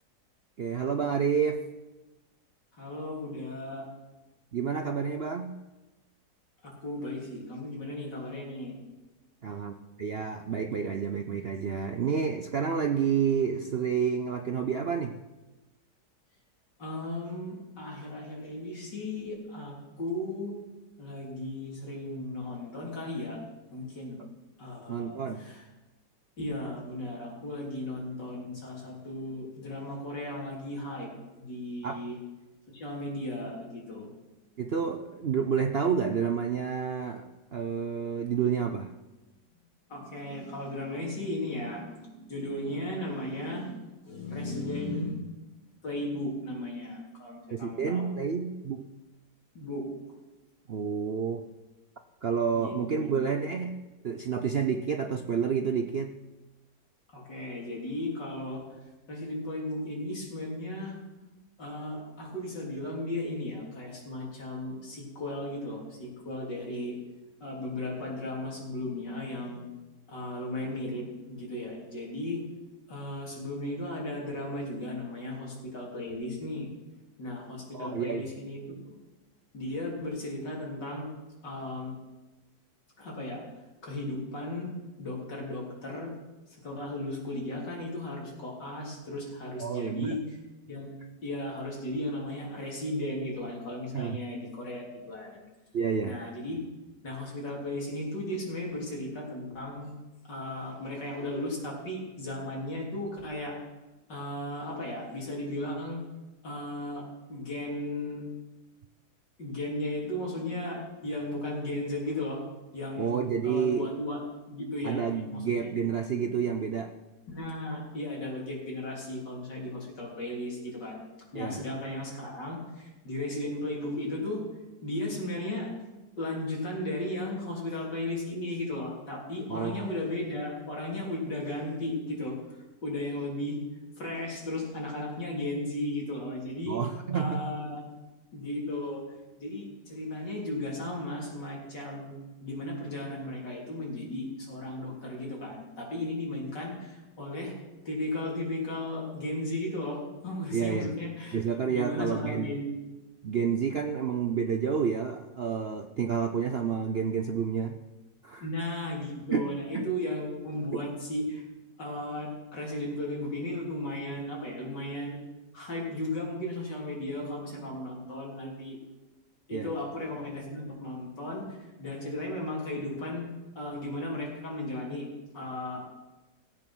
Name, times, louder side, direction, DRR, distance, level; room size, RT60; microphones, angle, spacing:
voice 1, 0.6-1.6 4.5-5.5 9.4-15.1 24.9-25.4 31.8-32.0 34.6-37.3 37.5-38.9 47.5-48.9 50.7-51.4 52.2-53.8 54.0-56.1 77.7-78.3 89.6-90.2 93.9-94.2 95.7-96.2 113.0-113.9 114.8-116.9 121.3-121.6 129.5-129.9 136.7-137.5 150.5-150.9 151.3-152.5 153.2-157.8 158.2-158.5 159.3-159.9 169.5-169.7, right 6 dB, 60° right, 6 dB, 0.6 m, -29 dB
voice 2, 2.7-3.9 6.6-8.8 16.8-20.5 21.0-23.4 23.7-24.2 24.6-25.7 26.4-31.1 31.4-32.2 32.7-34.1 39.9-43.8 44.0-45.2 45.8-48.2 49.5-49.9 52.5-53.1 57.1-58.6 59.1-61.0 61.6-67.0 67.4-69.7 70.1-72.4 72.9-76.7 77.2-79.0 79.5-81.1 81.4-82.0 83.0-83.4 83.8-84.7 85.0-86.1 86.5-90.2 90.7-90.9 91.2-95.4 96.0-96.6 97.0-99.9 100.3-103.6 104.1-106.0 106.4-108.3 109.4-112.4 112.7-113.2 113.4-115.7 117.3-121.0 121.3-124.4 124.8-125.7 126.2-132.4 132.8-133.6 134.0-136.8 137.1-137.8 138.3-139.0 139.4-142.1 142.4-147.5 147.9-151.4 151.7-152.7 158.4-161.4 161.8-165.2 165.5-168.8 169.5-173.3 173.6-175.1 175.3-175.8, left 1 dB, 80° left, -2 dB, 4.0 m, -35 dB
17.0 x 8.4 x 6.1 m, 1.1 s
omnidirectional pair, 1.8 m